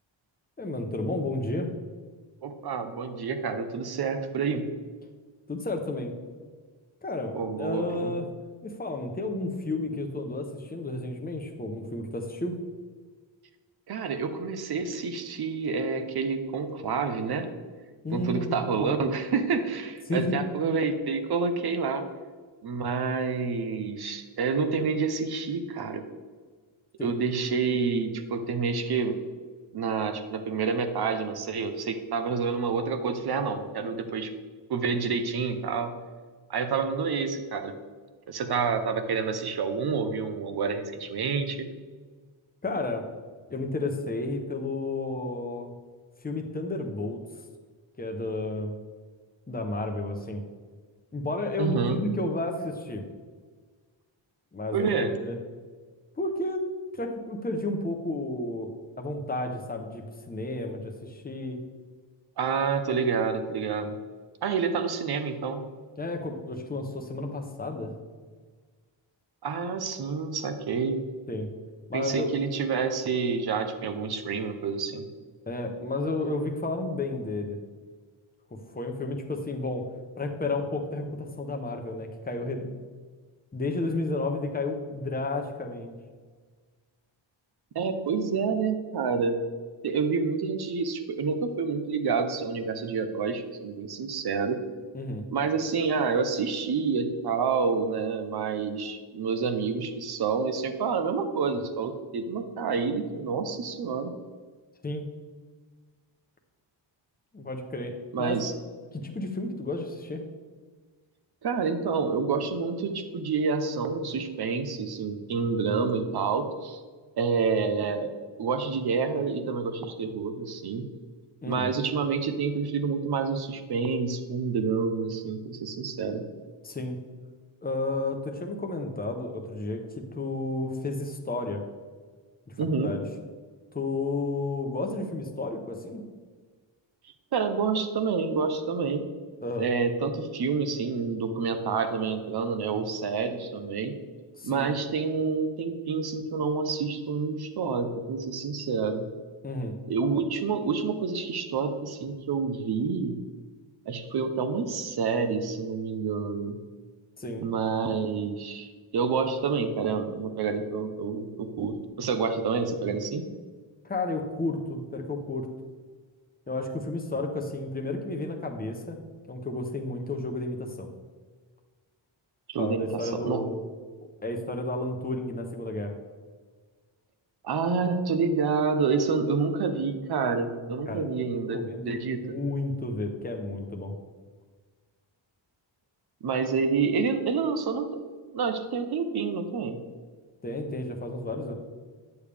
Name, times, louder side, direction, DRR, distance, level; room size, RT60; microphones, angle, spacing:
voice 1, 0.6-1.7 5.5-6.1 7.0-8.3 8.6-12.5 18.0-19.0 20.1-20.4 27.0-27.2 42.6-43.0 43.5-45.7 46.2-47.2 48.0-48.7 49.5-50.4 51.1-53.0 54.5-54.9 55.2-55.4 56.2-58.7 59.0-61.6 66.0-67.9 71.3-71.5 71.9-72.3 75.5-77.6 78.7-79.8 80.2-82.8 83.5-85.9 94.9-95.2 104.8-105.1 107.3-108.4 108.9-110.2 121.4-121.7 126.6-127.0 127.6-129.8 130.1-131.6 132.5-133.0 133.7-136.0 139.4-139.7 144.4-144.7 149.4-149.7 157.2-157.4 163.8-165.5 166.5-169.0 169.3-170.9 172.6-173.6 174.2-175.9 180.9-181.1 181.5-183.9 190.4-191.5, left 2 dB, 20° left, 3 dB, 0.8 m, -32 dB
voice 2, 2.4-4.7 7.3-8.1 13.9-17.5 18.1-22.0 22.6-26.0 27.0-29.2 29.7-34.3 34.7-35.9 36.5-37.7 38.3-41.7 51.6-52.0 54.7-55.1 62.4-64.0 64.4-65.7 69.4-71.0 71.9-75.1 87.7-89.4 89.8-94.6 95.3-104.1 108.1-108.5 111.4-116.8 117.2-118.1 118.4-120.9 121.5-126.2 132.6-132.9 137.3-139.0 139.6-144.0 144.4-149.1 149.8-153.2 153.9-156.6 157.4-163.3 172.5-173.4 177.4-182.4 186.2-188.0 188.3-189.8, right 5 dB, 50° right, 9 dB, 0.8 m, -28 dB
10.0 x 6.9 x 3.4 m, 1.5 s
wide cardioid pair, 175°, 48 cm